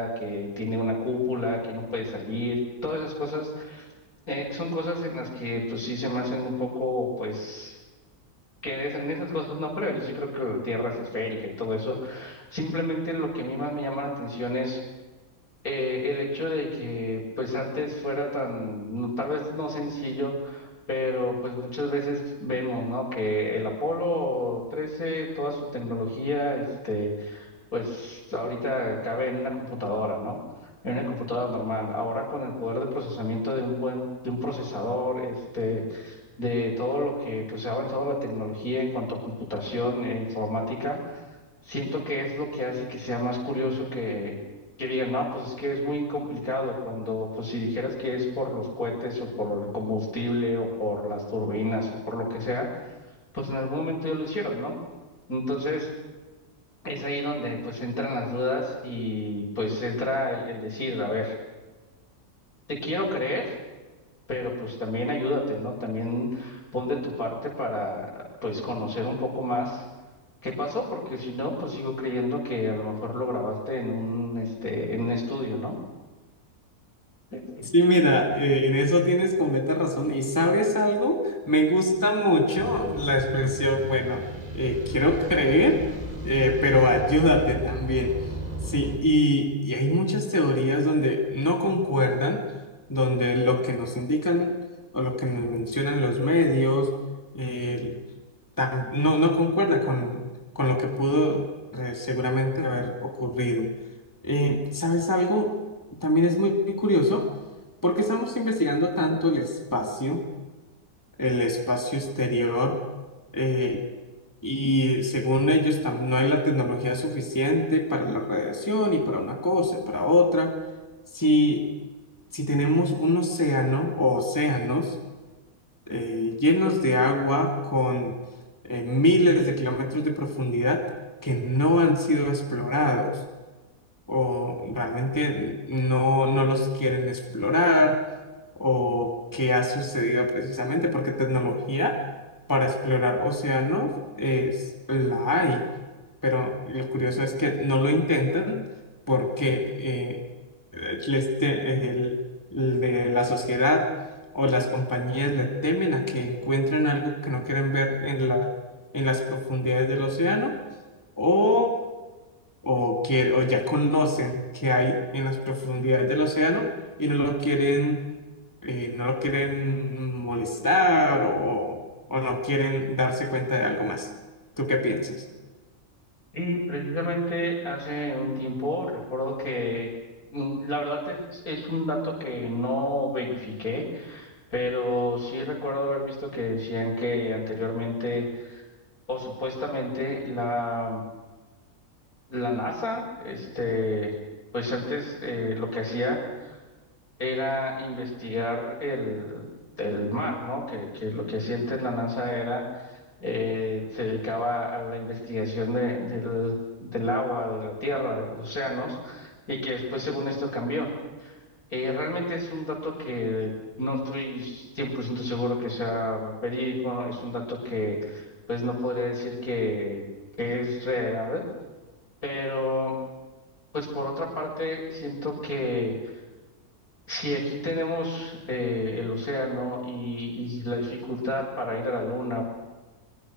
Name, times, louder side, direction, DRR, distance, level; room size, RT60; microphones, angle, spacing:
voice 1, 0.0-3.9 4.3-7.8 8.6-14.8 15.6-30.4 30.8-41.2 41.6-44.3 44.8-52.7 53.3-54.8 55.3-55.9 56.8-61.4 62.7-63.5 64.3-68.1 68.4-69.8 70.4-75.8 77.3-77.7 176.3-179.9 180.3-188.6 189.1-191.0 192.3-194.1 194.5-196.6 197.2-199.4 199.8-206.5 206.8-210.9 211.2-211.3 211.7-213.5 213.8-220.0 220.4-221.4 222.2-222.9 223.7-225.9 227.1-232.4, left 1 dB, 75° left, -1 dB, 8.1 m, -29 dB
voice 2, 77.7-84.2 84.5-85.8 86.2-88.1 88.6-92.4 92.9-94.6 94.9-97.0 97.3-98.0 98.6-100.2 100.5-101.5 101.7-103.7 104.2-105.5 106.0-107.3 107.8-110.2 111.2-112.8 113.3-113.9 114.4-120.5 121.1-121.6 122.3-125.0 125.9-128.1 128.6-130.8 131.2-133.2 134.1-138.0 138.6-142.0 142.5-143.9 144.2-145.6 146.2-148.6 149.1-150.2 150.7-152.1 152.5-153.9 154.3-158.5 158.9-160.5 161.2-161.8 162.6-166.7 167.0-168.0 168.6-171.8 172.1-174.1 174.6-175.2, left 1 dB, 10° left, 3 dB, 2.7 m, -24 dB
sound 1, 82.6-89.0, right 1 dB, 25° right, 3.8 m, -35 dB
25.5 x 24.5 x 6.6 m, 1.2 s
omnidirectional pair, 1.6 m